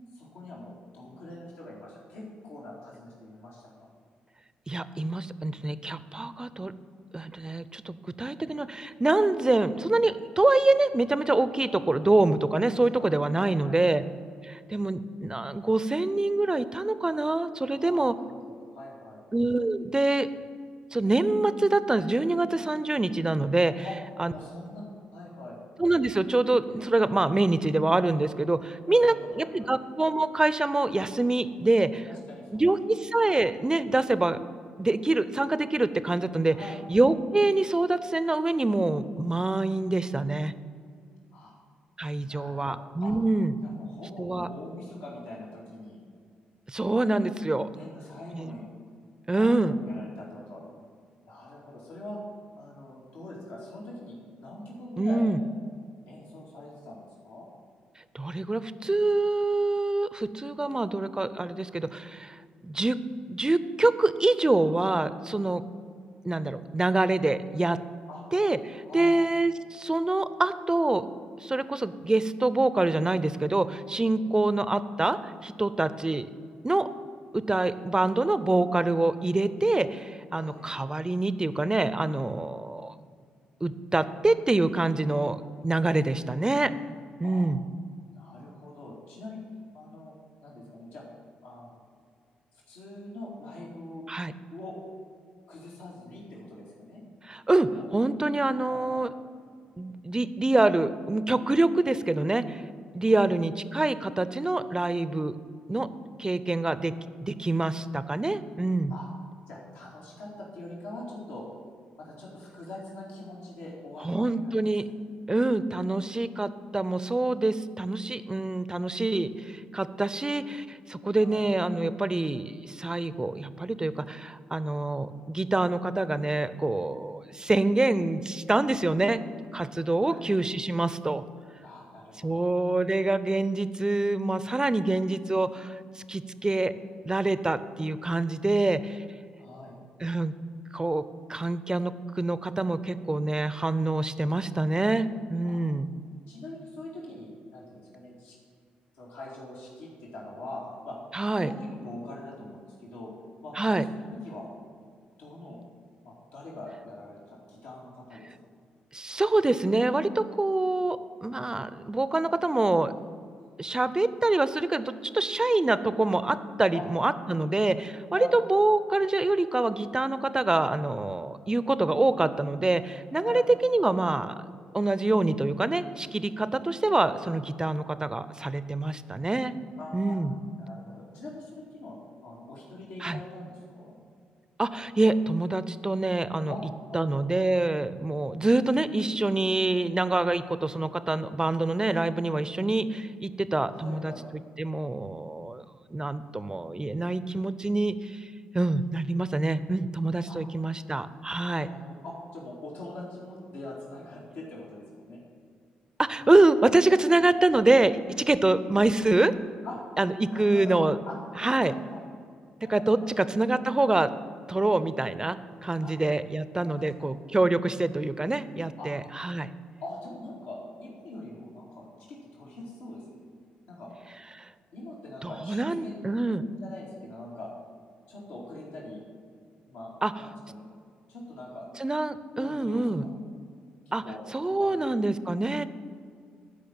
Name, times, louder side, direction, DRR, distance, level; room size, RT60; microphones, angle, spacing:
voice 1, 0.1-3.9 13.4-13.8 17.7-19.2 23.8-24.0 24.3-24.9 25.1-25.6 28.8-29.7 32.1-32.7 36.5-36.8 41.3-41.5 42.1-42.8 43.0-43.1 43.6-46.0 46.8-47.3 47.7-48.7 49.3-50.6 51.2-52.2 52.6-55.3 56.1-57.5 68.1-68.2 68.8-69.2 80.3-80.7 87.2-87.5 88.1-89.4 89.7-90.1 90.4-91.0 91.4-91.9 92.5-94.1 94.5-94.7 95.5-97.0 97.7-97.9 98.6-99.0 103.1-103.3 108.9-109.1 109.5-111.5 112.0-114.1 114.4-114.6 115.0-115.1 121.2-121.5 129.9-130.2 131.6-132.4 139.4-139.8 145.4-145.6 146.3-148.3 148.9-151.0 151.4-153.1 153.4-153.6 153.9-154.5 155.2-155.6 156.0-158.3 166.7-166.8 168.1-168.4 173.2-173.5 179.8-180.2 180.6-182.0 182.2-184.0 186.5-186.6 186.9-187.3 193.7-194.2 200.3-200.4 201.6-205.2 209.6-209.9 210.3-210.8 211.1-212.0 212.6-213.2 215.8-215.9 216.5-217.1 218.7-218.9 219.8-223.0 223.7-223.9 224.7-227.5 228.1-229.0 229.7-229.9 230.2-230.7 231.1-231.7 232.3-233.1 233.9-235.1, left 2 dB, 80° left, -5 dB, 2.6 m, -43 dB
voice 2, 4.7-6.7 7.1-14.0 14.4-18.2 19.3-20.3 20.9-23.8 24.2-24.3 25.8-32.1 32.5-34.4 34.8-36.6 36.9-40.5 42.0-43.5 44.2-44.5 46.7-47.7 48.3-48.5 49.3-49.8 55.0-55.4 58.1-62.4 62.6-63.0 63.3-65.6 66.2-67.8 68.3-71.0 71.4-76.3 76.6-76.9 77.3-82.9 83.6-86.7 87.2-87.6 94.1-94.3 97.3-99.1 99.8-102.6 102.9-105.3 105.7-105.9 106.2-106.9 107.2-108.9 114.0-114.9 115.3-129.2 129.5-131.2 132.2-136.7 137.0-139.0 140.0-140.3 140.7-141.0 141.3-145.9 151.1-151.5 153.6-153.8 158.9-162.9 163.6-174.3 174.7-179.5 179.9-180.3 183.0-183.2 184.6-186.5 186.9-194.1 194.6-195.6 195.9-198.2 198.5-201.7 206.0-209.3 210.0-211.0 211.4-211.7 212.7-214.1 214.5-219.5 224.3-224.5 225.2-226.5 230.0-230.1 231.8-233.0 233.9-234.0 234.3-235.6, right 2 dB, 20° right, 14 dB, 0.6 m, -26 dB
12.5 x 5.0 x 8.8 m, 2.2 s
supercardioid pair, 55°, 4 cm